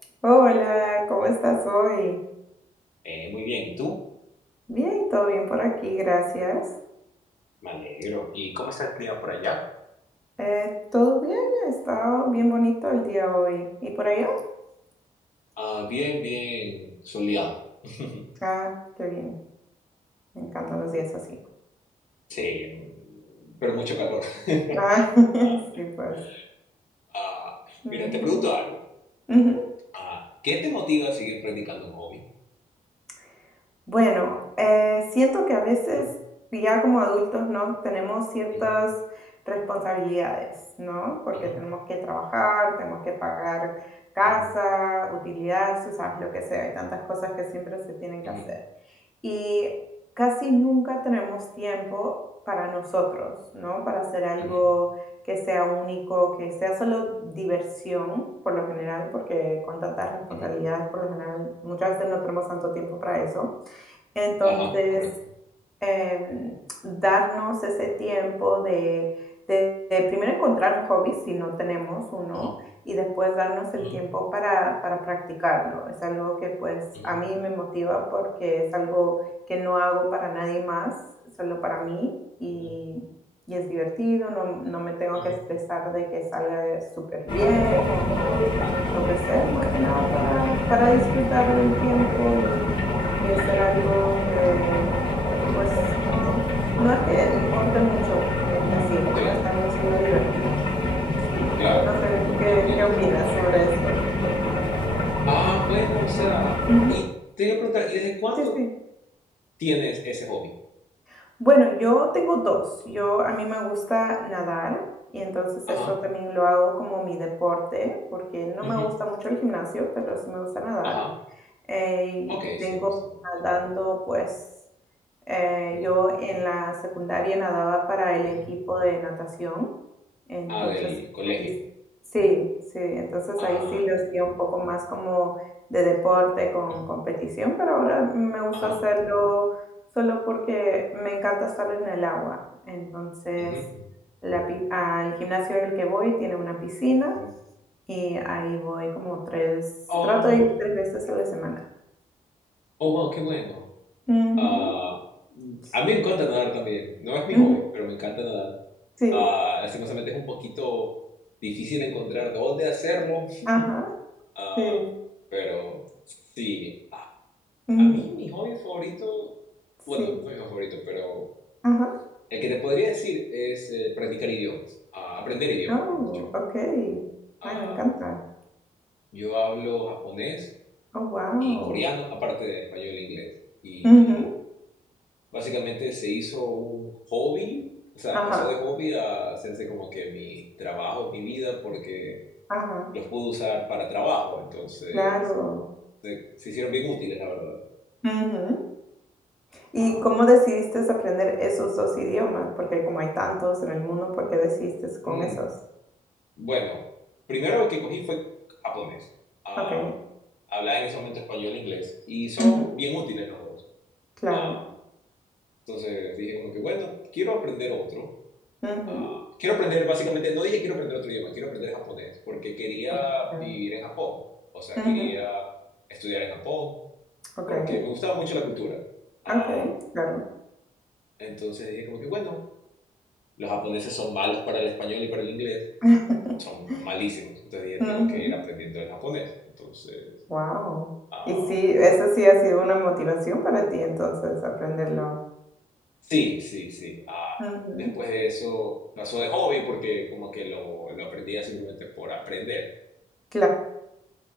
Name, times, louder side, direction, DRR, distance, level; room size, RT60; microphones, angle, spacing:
voice 1, 0.2-2.2 4.7-6.7 10.4-14.4 18.4-18.7 19.0-19.3 20.3-21.4 24.7-26.2 27.8-28.4 29.3-29.6 33.9-36.1 36.5-43.7 44.2-48.6 49.2-49.7 50.2-52.2 52.5-54.9 55.3-65.0 65.8-66.5 66.8-69.1 69.5-72.5 72.8-79.2 79.5-80.9 81.4-82.1 82.4-83.1 83.5-86.8 87.1-88.4 88.9-92.7 93.2-95.0 95.4-96.4 96.8-100.5 101.3-101.5 101.8-104.0 106.7-107.0 108.4-108.7 111.1-114.8 115.1-121.0 121.7-122.3 122.6-122.9 123.2-124.3 125.3-129.7 130.3-130.9 131.4-131.5 132.1-132.5 132.7-135.4 135.7-139.5 140.0-142.4 142.7-143.6 144.2-147.2 147.9-149.7 150.0-151.6 154.1-154.7 157.3-157.6 159.0-159.2 163.5-163.9 164.6-164.9 167.7-168.0 170.0-170.1 171.6-172.0 175.7-177.0 177.4-178.2 180.9-181.8 183.8-184.3 188.1-188.6 192.5-192.9 194.9-195.7 198.0-198.6 199.5-205.5 209.6-209.9 212.4-212.7 214.2-214.5 218.6-219.1 223.3-223.5 224.8-225.1 227.4-227.8 229.3-230.2 235.8-236.4 236.7-236.9 237.8-238.4 240.3-240.9 241.3-245.2 247.4-247.9 253.3-253.5, equal, ahead, -2 dB, 0.8 m, -24 dB
voice 2, 3.0-4.0 7.6-9.6 15.6-17.6 17.8-18.2 20.9-21.0 22.3-25.0 25.4-25.6 26.1-26.4 27.1-28.8 29.9-32.2 35.9-36.0 38.5-38.7 41.3-41.5 48.2-48.5 54.4-54.6 60.3-60.5 64.4-65.1 72.3-72.5 73.8-74.0 76.9-77.1 82.6-82.7 85.1-85.2 88.6-88.8 90.4-90.5 93.3-93.6 99.1-99.4 101.6-101.9 102.5-103.2 105.3-106.6 106.9-107.1 107.4-108.6 109.6-110.5 115.7-115.9 118.6-118.9 120.8-121.1 122.3-122.9 125.7-125.9 128.3-128.4 130.5-131.6 133.4-133.9 138.5-138.8 143.4-143.6 147.2-147.3 149.9-150.4 152.8-153.6 154.4-155.0 155.3-158.5 159.1-160.9 161.4-163.5 164.4-164.8 165.3-165.8 166.4-167.1 167.8-169.3 169.9-171.2 172.3-174.6 174.9-176.1 177.4-177.8 179.1-180.5 181.4-183.3 183.6-183.9 185.3-187.7 188.0-192.2 192.9-195.2 196.0-197.6 199.8-200.1 205.1-205.4 206.4-206.8 207.3-208.2 208.6-209.1 209.4-209.9 210.5-213.5 214.3-214.6 215.7-218.1 218.9-224.2 224.5-225.5 225.9-226.7 227.5-228.8 229.2-229.7 231.2-232.4 233.4-235.6 236.5-239.3 239.6-240.1 241.1-241.5 246.1-247.4 247.8-252.7, left 2 dB, 70° left, 1 dB, 0.6 m, -29 dB
sound 1, 87.3-107.0, left 1 dB, 35° left, 0.7 m, -24 dB
3.5 x 3.4 x 2.3 m, 0.81 s
cardioid pair, 100°, 14 cm